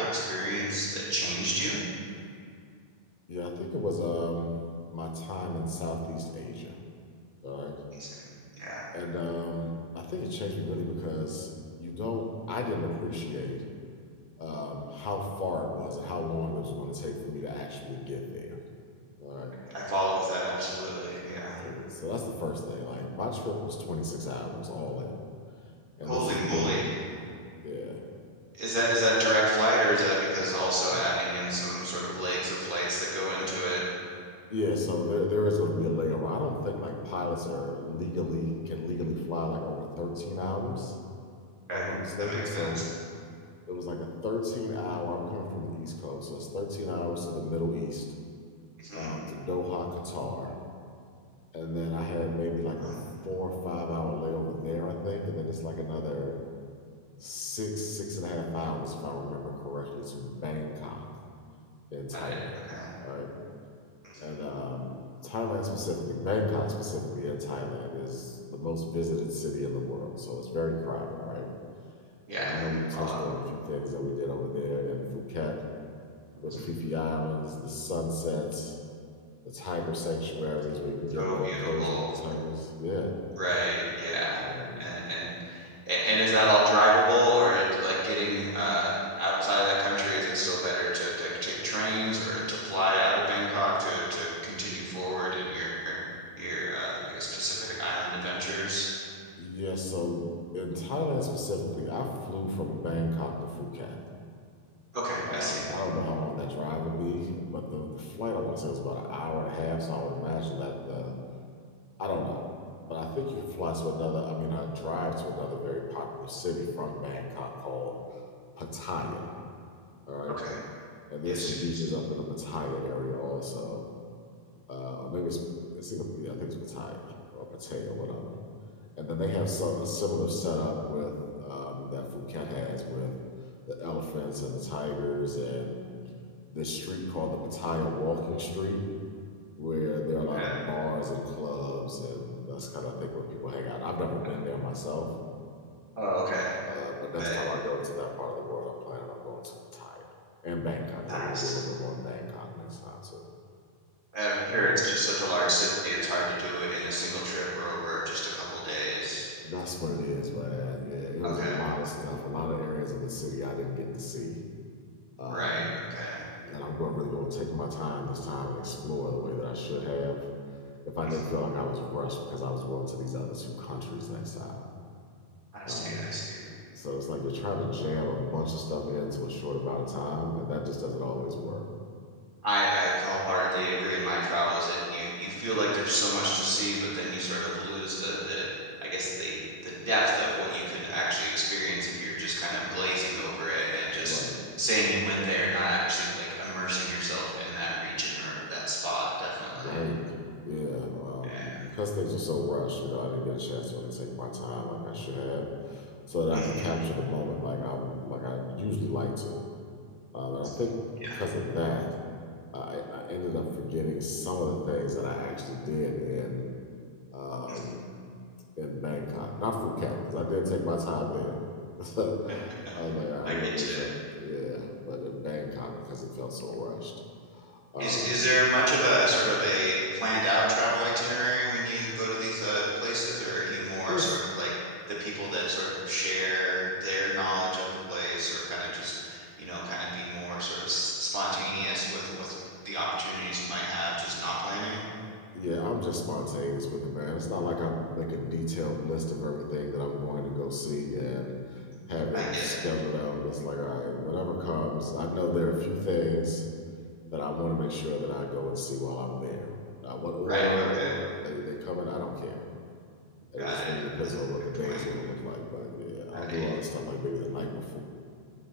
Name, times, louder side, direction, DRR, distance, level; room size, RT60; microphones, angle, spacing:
voice 1, 0.0-1.8 8.0-8.3 8.6-8.9 19.7-21.6 26.0-26.9 28.6-33.8 41.7-41.9 42.2-42.7 48.8-49.1 52.8-52.9 62.2-62.3 62.7-62.9 64.0-64.3 72.3-72.7 72.9-73.1 76.5-76.6 81.1-82.0 83.4-84.4 84.8-96.0 96.4-98.9 104.9-105.6 120.4-120.6 121.2-121.8 140.3-140.5 146.0-146.6 147.2-147.4 151.1-151.5 154.1-159.3 161.2-161.6 165.3-166.2 175.5-176.5 182.4-188.5 188.8-194.2 194.6-199.8 201.3-201.5 206.3-206.5 211.0-211.1 217.5-217.6 222.6-222.8 223.2-223.9 227.8-234.5 235.0-242.3 242.6-244.8 251.6-251.7 252.1-252.6 260.3-260.9 263.4-263.7 264.7-264.8, equal, 50° right, -6 dB, 1.3 m, -29 dB
voice 2, 3.3-4.5 4.9-6.8 7.4-7.8 8.9-11.5 11.8-13.6 14.4-18.6 19.2-19.5 21.6-25.2 26.0-26.7 27.6-28.1 30.9-31.1 34.5-41.0 41.7-42.8 43.7-48.1 48.9-50.5 51.5-53.0 53.2-56.4 57.2-61.1 61.9-62.6 63.0-63.4 64.2-64.9 65.2-71.5 72.4-75.6 76.4-78.8 79.4-83.1 84.4-84.9 99.4-104.0 105.3-111.1 112.0-112.4 112.8-118.2 118.5-119.3 120.1-120.4 121.1-123.8 124.7-128.4 129.0-133.1 133.7-135.8 136.5-138.8 139.6-145.1 146.7-150.1 150.4-153.3 154.5-154.7 159.4-164.4 165.2-165.8 166.4-170.3 170.8-174.7 175.6-176.1 176.7-181.7 194.0-194.4 199.5-200.2 200.4-209.4 210.1-211.9 212.5-216.5 217.1-217.8 218.6-221.4 221.8-226.9 227.3-228.2 233.9-234.1 245.3-256.5 257.1-262.4 263.3-267.8, left 2 dB, 50° left, 3 dB, 0.7 m, -33 dB
10.0 x 3.9 x 4.2 m, 2.2 s
omnidirectional pair, 1.2 m